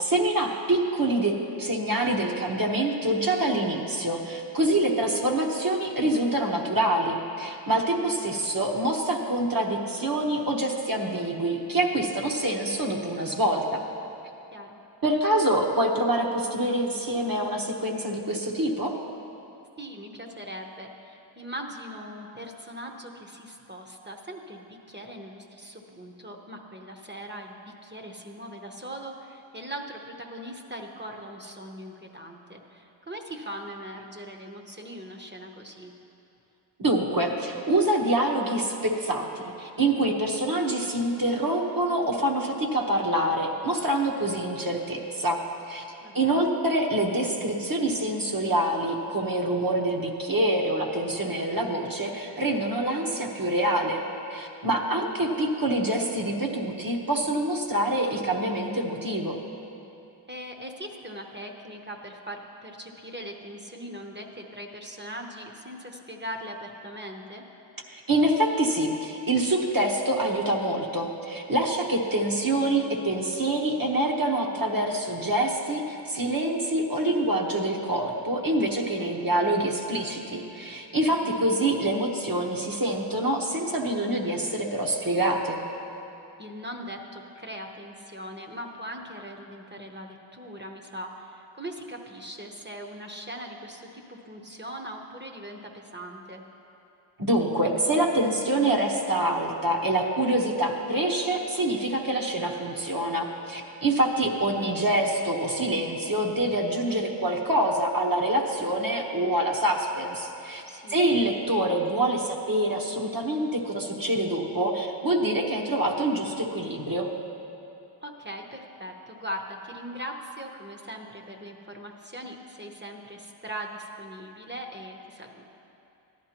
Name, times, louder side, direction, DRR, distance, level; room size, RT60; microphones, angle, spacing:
voice 1, 0.0-13.8 15.0-18.9 36.8-45.4 45.7-45.8 46.1-54.0 54.3-59.4 67.9-85.6 97.2-110.6 110.9-117.1, right 1 dB, 50° right, -1 dB, 1.2 m, -26 dB
voice 2, 4.6-5.0 14.5-14.8 19.8-35.9 46.0-46.5 54.9-55.0 60.3-67.4 79.0-79.1 81.0-81.4 86.4-96.4 104.2-104.7 110.6-111.0 118.0-125.5, equal, 25° right, 2 dB, 0.9 m, -40 dB
14.0 x 10.5 x 2.9 m, 2.8 s
wide cardioid pair, 50°, 44 cm